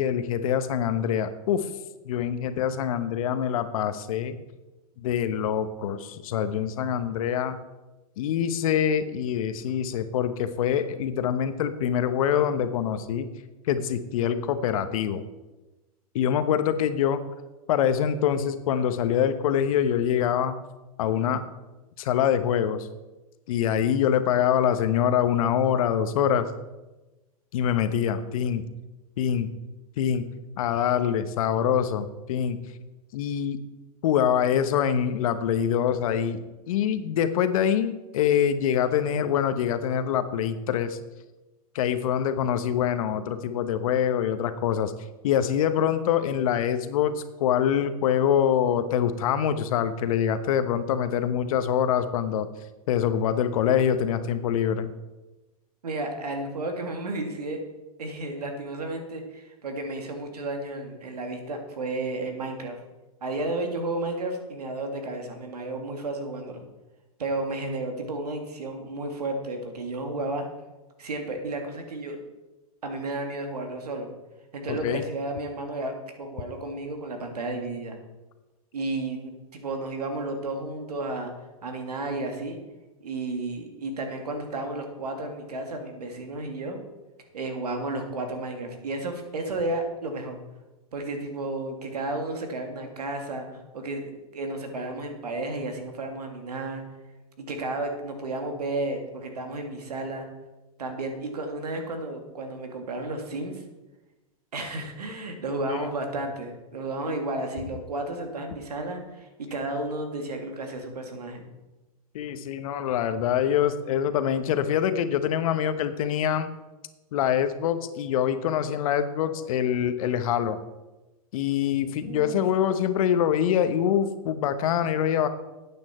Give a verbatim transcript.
el G T A San Andreas. Uf, yo en G T A San Andreas me la pasé de locos. O sea, yo en San Andreas hice y deshice, porque fue literalmente el primer juego donde conocí que existía el cooperativo. Y yo me acuerdo que yo, para eso entonces, cuando salía del colegio, yo llegaba a una sala de juegos y ahí yo le pagaba a la señora una hora, dos horas y me metía, tin, tin, tin, a darle, sabroso, tin, y jugaba eso en la Play dos ahí. Y después de ahí eh, llegué a tener, bueno, llegué a tener la Play tres, que ahí fue donde conocí, bueno, otros tipos de juegos y otras cosas. Y así de pronto en la Xbox, ¿cuál juego te gustaba mucho? O sea, el que le llegaste de pronto a meter muchas horas cuando te desocupaste del colegio, tenías tiempo libre. Mira, el juego que más me vicié, eh, lastimosamente, porque me hizo mucho daño en, en la vista, fue el Minecraft. A día de hoy yo juego Minecraft y me da dolor de cabeza, me mareo muy fácil jugándolo. Pero me generó tipo una adicción muy fuerte, porque yo jugaba siempre, y la cosa es que yo, a mí me da miedo jugarlo solo. Entonces lo que Ok. hacía mi hermano era tipo jugarlo conmigo con la pantalla dividida. Y tipo nos íbamos los dos juntos a, a minar y así. Y, y también cuando estábamos los cuatro en mi casa, mis vecinos y yo, eh, jugábamos los cuatro Minecraft. Y eso, eso era lo mejor. Porque tipo que cada uno se quedara en una casa, o que, que nos separáramos en parejas y así nos fuéramos a minar. Y que cada vez nos podíamos ver porque estábamos en mi sala también. Y cu- una vez cuando, cuando me compraron los Sims, lo jugábamos bastante, lo jugábamos igual, así los cuatro sentados en mi sala y cada uno decía lo que hacía su personaje. Sí, sí, no, la verdad, ellos, eso también, chévere. Fíjate que yo tenía un amigo que él tenía la Xbox y yo ahí conocí en la Xbox el, el Halo. Y fi- yo ese juego siempre yo lo veía y uff, bacano, y lo veía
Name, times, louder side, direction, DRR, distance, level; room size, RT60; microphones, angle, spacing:
voice 1, 0.0-1.7 2.0-4.4 5.0-7.6 8.2-13.3 13.7-15.2 16.1-17.2 17.7-20.6 21.0-21.4 22.0-22.9 23.5-26.5 27.5-28.6 29.2-29.5 30.0-30.3 30.6-32.6 33.1-33.6 34.0-36.4 36.7-41.0 41.7-44.9 45.2-52.5 52.9-54.9 74.7-75.0 105.7-105.8 112.1-116.5 117.1-120.6 121.3-125.3, left 9 dB, 65° left, 10 dB, 1.1 m, -25 dB
voice 2, 55.8-57.6 58.0-62.8 63.2-66.6 67.2-70.5 71.0-72.2 72.8-74.1 74.5-78.0 78.7-81.3 81.6-82.6 83.0-86.8 87.3-90.4 90.9-96.8 97.4-100.3 100.8-103.6 104.5-111.4 122.0-122.4, right 2 dB, 85° right, 4 dB, 2.3 m, -32 dB
12.0 x 8.9 x 4.3 m, 1.1 s
hypercardioid pair, 115°, 20 cm